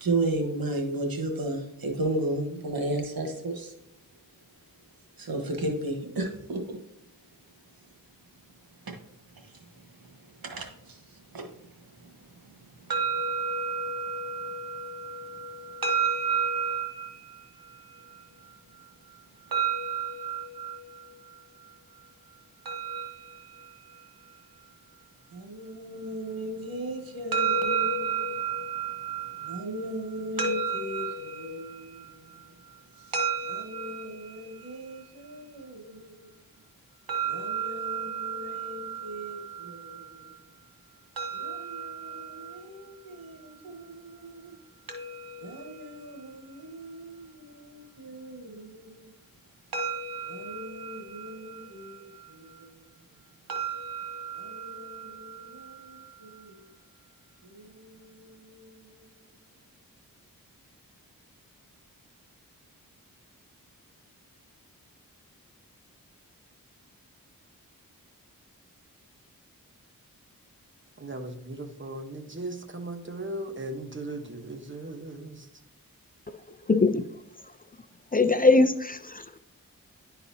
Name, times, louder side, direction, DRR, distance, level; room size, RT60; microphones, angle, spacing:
voice 1, 0.0-3.7 5.2-6.8 8.8-9.0 9.3-10.1 10.4-11.5 12.0-12.5 12.8-25.0 25.3-36.3 37.1-40.6 41.2-44.6 44.9-49.1 49.7-52.8 53.5-56.7 57.4-59.1, right 4 dB, 85° right, 3 dB, 1.3 m, -34 dB
voice 2, 71.0-75.5, right 2 dB, 35° right, 6 dB, 1.1 m, -37 dB
voice 3, 76.7-77.0 78.1-79.4, left 3 dB, 25° left, 10 dB, 0.4 m, -21 dB
11.0 x 4.1 x 2.8 m, 0.78 s
cardioid pair, 40°, 35 cm